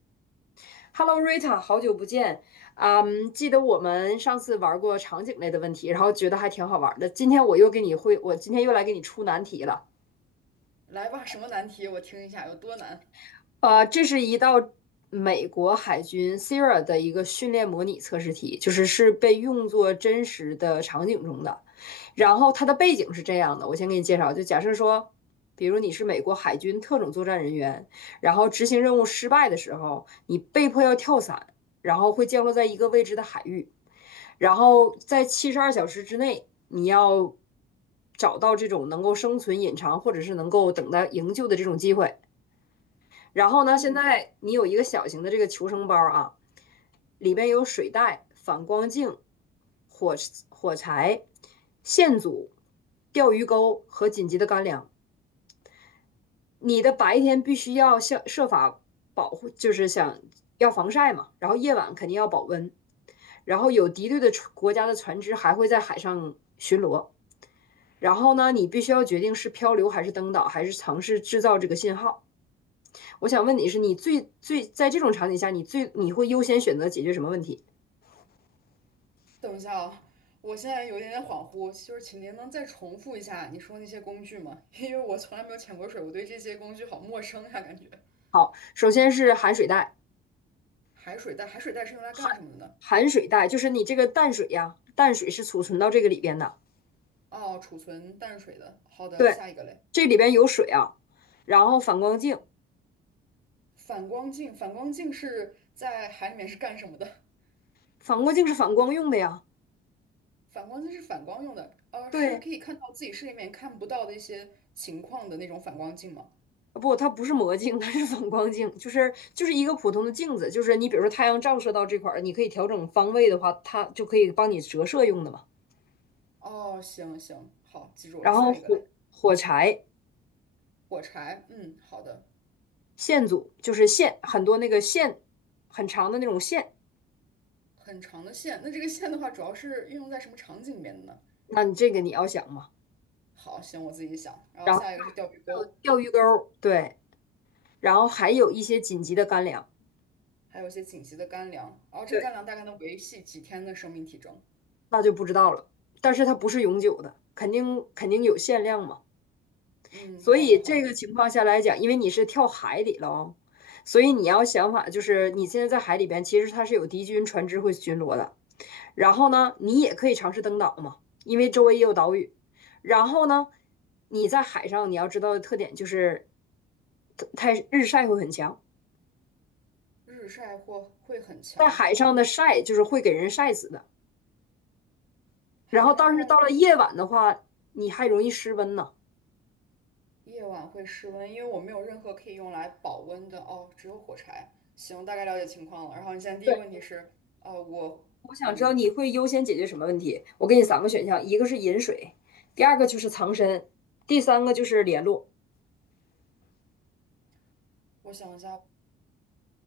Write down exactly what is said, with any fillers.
Hello Rita，好久不见。嗯，记得我们上次玩过场景类的问题，然后觉得还挺好玩的。今天我又给你会，我今天又来给你出难题了。来吧，什么难题？我听一下，有多难？呃，这是一道美国海军 S I R A 的一个训练模拟测试题，就是是被用作真实的场景中的。然后它的背景是这样的，我先给你介绍，就假设说，比如你是美国海军特种作战人员，然后执行任务失败的时候，你被迫要跳伞，然后会降落在一个未知的海域，然后在七十二小时之内，你要找到这种能够生存、隐藏或者是能够等待营救的这种机会。然后呢，现在你有一个小型的这个求生包啊，里边有水袋、反光镜、火火柴、线组、钓鱼钩和紧急的干粮。你的白天必须要设设法保护，就是想要防晒嘛，然后夜晚肯定要保温，然后有敌对的国家的船只还会在海上巡逻，然后呢，你必须要决定是漂流还是登岛，还是尝试制造这个信号。我想问你是你最最在这种场景下，你最你会优先选择解决什么问题？等一下啊，我现在有一点点恍惚，就是请您能再重复一下你说那些工具吗？因为我从来没有潜过水，我对这些工具好陌生呀，感觉。好，首先是含水袋。海水袋，海水袋是用来干什么的？含水袋就是你这个淡水呀，淡水是储存到这个里边的。哦，储存淡水的。好的，对，下一个嘞。这里边有水啊，然后反光镜。反光镜，反光镜是在海里面是干什么的？反光镜是反光用的呀。反光镜是反光用的，呃，是可以看到自己视力里面看不到的一些情况的那种反光镜吗？不，它不是魔镜，它是反光镜，就是就是一个普通的镜子，就是你比如说太阳照射到这块儿，你可以调整方位的话，它就可以帮你折射用的嘛。哦，行行，好，记住了。然后火火柴，火柴，嗯，好的。线组就是线，很多那个线，很长的那种线。很长的线，那这个线的话，主要是运用在什么场景里面的呢？那你这个你要想嘛。好，行，我自己想。然后下一个是钓鱼钩。钓鱼钩，对。然后还有一些紧急的干粮。还有一些紧急的干粮，然后这个干粮大概能维系几天的生命体征？那就不知道了。但是它不是永久的，肯定肯定有限量嘛。嗯。所以这个情况下来讲，因为你是跳海里了哦。所以你要想法就是，你现在在海里边，其实它是有敌军船只会巡逻的。然后呢，你也可以尝试登岛嘛，因为周围也有岛屿。然后呢，你在海上你要知道的特点就是，太日晒会很强。日晒或会很强。在海上的晒就是会给人晒死的。然后，但是到了夜晚的话，你还容易失温呢。夜晚会失温，因为我没有任何可以用来保温的哦，只有火柴。行，大概了解情况了。然后你现在第一个问题是，呃，我我想知道你会优先解决什么问题？我给你三个选项，一个是饮水，第二个就是藏身，第三个就是联络。我想一下，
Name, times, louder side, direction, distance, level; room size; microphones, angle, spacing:
voice 1, 0.6-9.8 13.6-14.7 15.1-25.0 25.6-30.0 30.3-31.4 31.8-33.6 34.1-36.4 36.7-37.3 38.2-42.1 43.4-46.3 47.2-48.2 48.5-49.1 50.0-50.3 50.6-51.2 51.9-52.5 53.1-54.8 56.6-58.7 59.2-60.2 60.6-62.7 63.3-66.3 66.6-67.0 68.0-72.1 72.9-77.5 88.3-89.9 92.2-92.3 92.8-94.7 95.0-96.5 99.2-99.3 99.9-100.9 101.5-102.4 108.1-109.4 112.1-112.4 116.8-125.4 128.2-128.8 129.2-129.7 133.0-135.1 135.7-136.6 141.5-142.7 144.7-145.1 145.5-146.9 147.8-149.6 152.1-152.2 154.9-155.6 156.0-157.1 157.4-159.0 159.9-163.3 163.6-168.3 168.6-170.9 171.3-172.3 172.8-173.5 174.1-176.2 177.4-178.5 181.6-183.8 185.7-187.4 187.7-188.9 196.5-196.6 198.4-202.1 202.6-203.6 204.1-205.2, left 8 dB, 50° left, 0.5 m, -23 dB
voice 2, 10.9-13.0 43.7-44.0 79.4-80.1 80.4-87.9 91.0-92.7 97.3-99.8 103.8-107.2 110.5-116.3 126.4-128.8 130.9-132.3 137.8-141.2 143.4-145.7 150.5-154.4 159.9-160.9 180.1-181.8 182.1-182.2 185.7-186.3 190.3-194.5 194.8-197.1 197.4-198.0 198.4-198.8 208.0-208.6, right 4 dB, 45° right, 1.1 m, -38 dB
6.4 x 2.6 x 2.7 m
cardioid pair, 90°, 20 cm